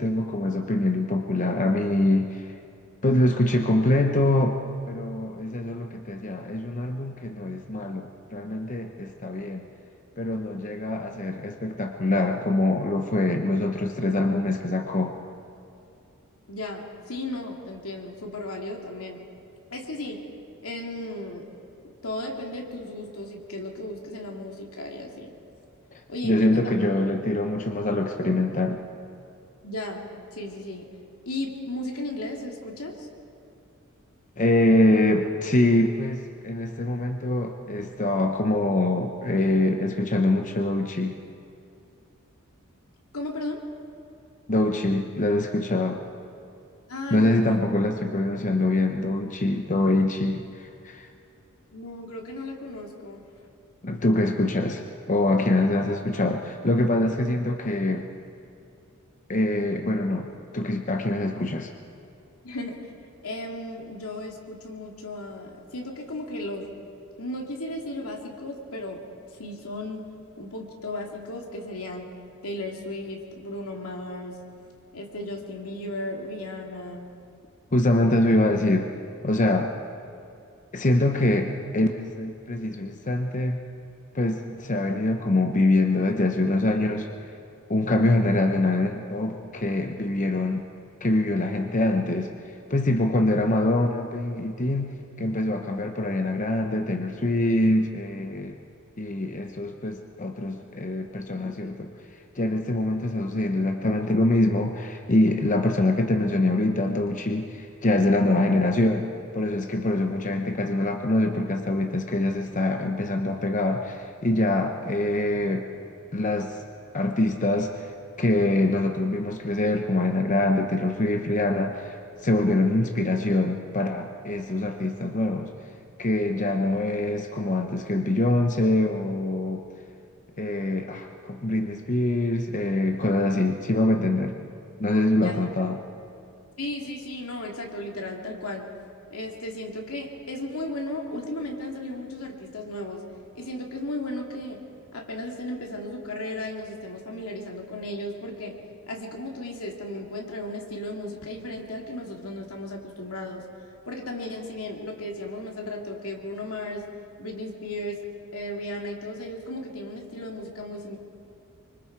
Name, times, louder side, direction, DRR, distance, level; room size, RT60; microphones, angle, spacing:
voice 1, 0.0-2.5 3.0-9.7 10.2-15.2 26.2-28.8 34.4-41.2 44.5-46.0 47.1-51.1 53.8-54.8 55.1-58.1 59.3-61.7 77.7-78.9 79.2-79.7 80.7-83.6 84.1-87.1 87.7-90.7 91.0-92.3 92.7-98.6 99.0-101.9 102.4-115.7 116.1-116.6 116.9-117.9 118.2-125.5 126.0-129.6 130.4-134.3 134.8-135.8, left 2 dB, 35° left, 4 dB, 0.9 m, -24 dB
voice 2, 16.5-19.2 19.7-20.3 20.6-21.5 22.0-25.3 26.1-26.6 29.6-30.1 30.3-30.9 31.3-33.1 43.1-43.6 46.9-47.6 51.7-53.2 62.4-62.9 63.2-66.7 67.2-69.1 69.4-70.1 70.4-72.1 72.4-74.4 74.9-77.1 135.1-135.4 136.6-138.7 139.1-143.0 143.3-144.6 144.9-148.6 148.9-153.5 153.9-156.9 157.2-158.0 158.3-161.0, left 1 dB, 80° left, 1 dB, 2.6 m, -35 dB
25.0 x 24.5 x 4.7 m, 2.7 s
head